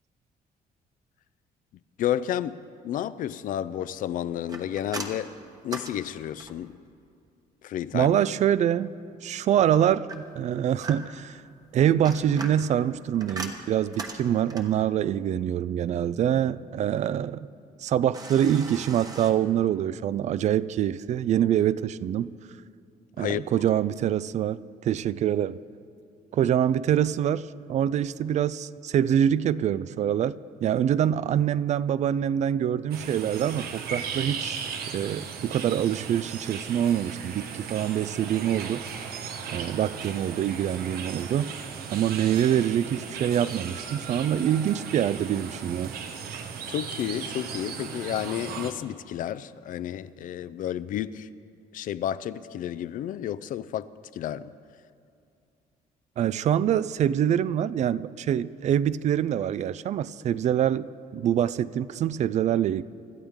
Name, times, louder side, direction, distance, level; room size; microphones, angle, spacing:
voice 1, 2.0-5.3 5.6-6.8 7.6-8.2 23.2-23.4 46.7-51.3 51.7-54.5, left 11 dB, 60° left, 0.5 m, -31 dB
sound 1, 4.5-6.7 10.1-11.3 11.8-14.8 18.1-19.3, right 2 dB, 25° right, 1.2 m, -39 dB
voice 2, 7.9-8.9 9.2-11.4 11.7-17.5 17.8-22.3 23.2-25.6 26.3-34.6 34.9-38.8 39.5-41.5 41.9-45.9 56.2-62.8, right 10 dB, 45° right, 0.4 m, -25 dB
sound 2, 32.9-48.7, right 6 dB, 75° right, 1.2 m, -37 dB
25.5 x 13.0 x 3.6 m
cardioid pair, 150°, 16 cm